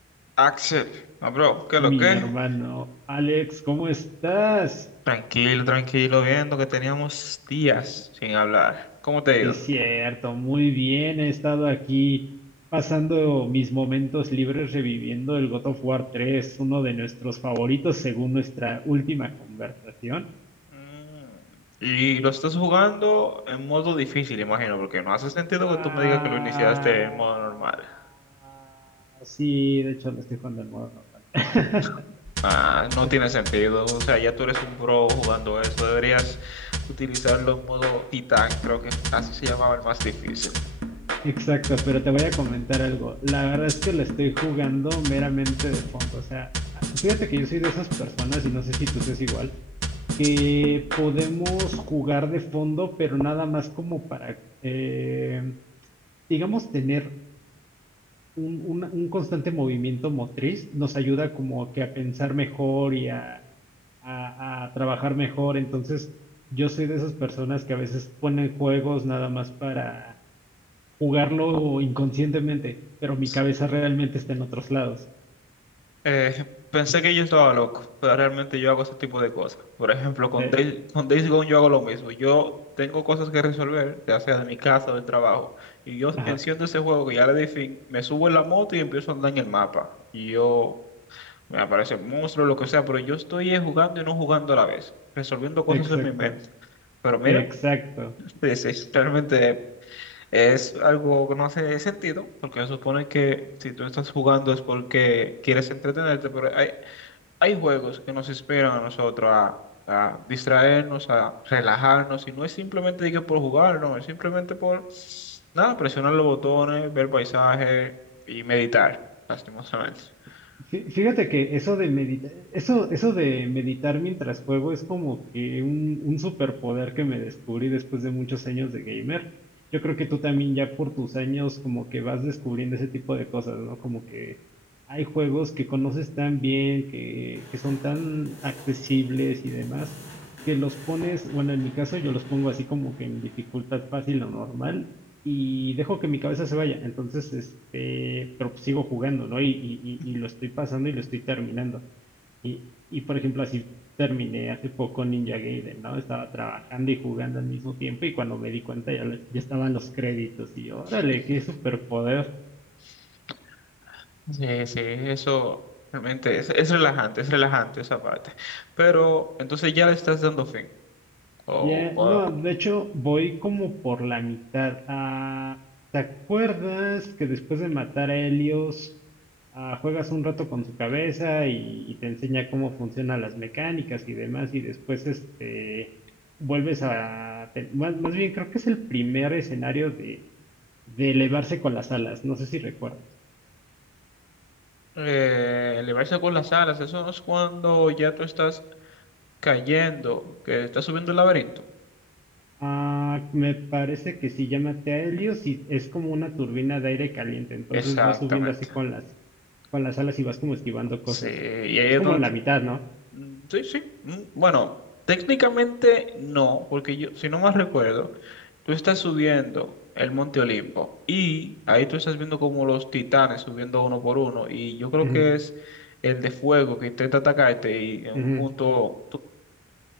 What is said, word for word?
Axel, no, bro, ¿qué lo Mi que? hermano Alex, ¿cómo estás? Tranquilo, tranquilo, viendo que teníamos días sin hablar. ¿Cómo te ha ido? Es cierto, muy bien. He estado aquí pasando mis momentos libres reviviendo el God of War tres, uno de nuestros favoritos según nuestra última conversación. Mm, Y lo estás jugando en modo difícil, imagino, porque no hace sentido que tú me digas que lo iniciaste en modo Ah, normal. sí, de hecho lo estoy jugando en modo normal. Ah, no tiene sentido. O sea, ya tú eres un pro jugando eso. Deberías utilizarlo en modo titán, creo que así se llamaba el más difícil. Exacto, pero te voy a comentar algo. La verdad es que lo estoy jugando meramente de fondo. O sea, fíjate que yo soy de esas personas, y no sé si tú seas igual, que podemos jugar de fondo, pero nada más como para, eh, digamos, tener un, una- un constante movimiento motriz. Nos ayuda como que a pensar mejor y a, a- a trabajar mejor. Entonces, yo soy de esas personas que a veces ponen juegos nada más para jugarlo inconscientemente, pero mi cabeza realmente está en otros lados. Eh, Pensé que yo estaba loco, pero realmente yo hago ese tipo de cosas. Por ejemplo, con Eh, Days, con Days Gone yo hago lo mismo. Yo tengo cosas que resolver, ya sea de mi casa o del trabajo, y yo ajá. enciendo ese juego que ya le di fin, me subo en la moto y empiezo a andar en el mapa. Y yo, me aparece monstruo, lo que sea, pero yo estoy eh, jugando y no jugando a la vez, resolviendo cosas en mi Exacto, mente. Pero mira, exacto. sí, sí, realmente es algo que no hace sentido, porque se supone que si tú estás jugando es porque quieres entretenerte, pero hay, hay juegos que nos esperan a nosotros a, a distraernos, a relajarnos, y no es simplemente de que por jugar, no, es simplemente por, nada, presionar los botones, ver paisaje y meditar, lastimosamente. Fí- Fíjate que eso de meditar, eso, eso de meditar mientras juego es como que un, un superpoder que me descubrí después de muchos años de gamer. Yo creo que tú también ya por tus años como que vas descubriendo ese tipo de cosas, ¿no? Como que hay juegos que conoces tan bien, que, que son tan accesibles y demás, que los pones, bueno, en mi caso yo los pongo así como que en dificultad fácil o normal y dejo que mi cabeza se vaya. Entonces, este, pero pues sigo jugando, ¿no? Y, y- y- y lo estoy pasando y lo estoy terminando. Y, y por ejemplo, así terminé hace poco Ninja Gaiden, ¿no? Estaba trabajando y jugando al mismo tiempo y cuando me di cuenta ya, le- ya estaban los créditos y yo, órale, qué superpoder. Sí, sí, eso realmente es, es relajante, es relajante esa parte. Pero entonces ya le estás dando fin. O, Ya, no, o- de hecho voy como por la mitad. Ah, ¿te acuerdas que después de matar a Helios, ah, juegas un rato con su cabeza y, y te enseña cómo funcionan las mecánicas y demás y después este vuelves a... te- más, más bien creo que es el primer escenario de, de elevarse con las alas, no sé si recuerdas. eh, elevarse con las alas, eso no es cuando ya tú estás cayendo, que estás subiendo el laberinto. Ah, me parece que si llámate a Helios y es como una turbina de aire caliente, entonces vas subiendo así Exactamente. con las, con las alas y vas como esquivando Sí, cosas. y ahí Es es como la donde... mitad, ¿no? Mm, sí, sí. Mm, Bueno, técnicamente no, porque yo, si no mal recuerdo, tú estás subiendo el Monte Olimpo y ahí tú estás viendo como los titanes subiendo uno por uno y yo creo Ujú, que es el de fuego que intenta atacarte y en un ujú. punto tú-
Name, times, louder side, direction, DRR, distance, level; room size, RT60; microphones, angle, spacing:
voice 1, 0.4-2.3 5.1-9.6 20.7-21.4 21.8-27.9 32.4-40.6 73.3-73.4 76.0-76.4 76.7-79.5 79.8-82.5 82.8-89.9 90.1-90.7 91.1-94.9 95.2-96.4 97.0-97.4 98.4-99.6 99.9-102.3 102.5-107.1 107.4-109.5 109.9-117.9 118.3-119.0 119.3-119.9 164.3-165.6 165.9-170.7 171.5-172.2 195.0-198.6 199.4-201.5 207.7-208.5 211.1-212.2 213.1-214.7 215.1-219.7 220.0-225.8 226.0-229.2, left 4 dB, 60° left, 16 dB, 0.6 m, -22 dB
voice 2, 1.8-4.9 9.4-12.2 12.7-20.3 25.7-27.8 28.4-28.9 29.2-31.0 31.3-31.9 41.2-46.5 46.9-49.5 50.2-54.4 54.6-55.5 56.3-57.1 58.4-63.4 64.0-66.1 66.5-70.1 71.0-72.7 73.0-75.0 80.4-80.6 86.2-86.4 95.7-96.3 97.3-98.1 120.7-129.2 129.7-134.4 134.9-139.9 140.5-144.8 145.2-147.5 147.7-151.8 152.4-152.6 152.9-153.6 154.0-162.3 171.6-175.6 175.9-178.9 179.5-185.9 186.4-190.2 190.9-193.0 202.6-209.0 209.7-211.3 211.9-212.8 225.0-225.2 228.1-228.5, right 1 dB, 15° right, 10 dB, 0.6 m, -26 dB
sound 1, 32.3-34.7 35.1-37.9 38.4-51.8, right 2 dB, 65° right, 1.3 m, -31 dB
sound 2, 137.3-143.9, equal, 10° left, 5.7 m, -45 dB
16.5 x 11.5 x 6.8 m, 1.0 s
head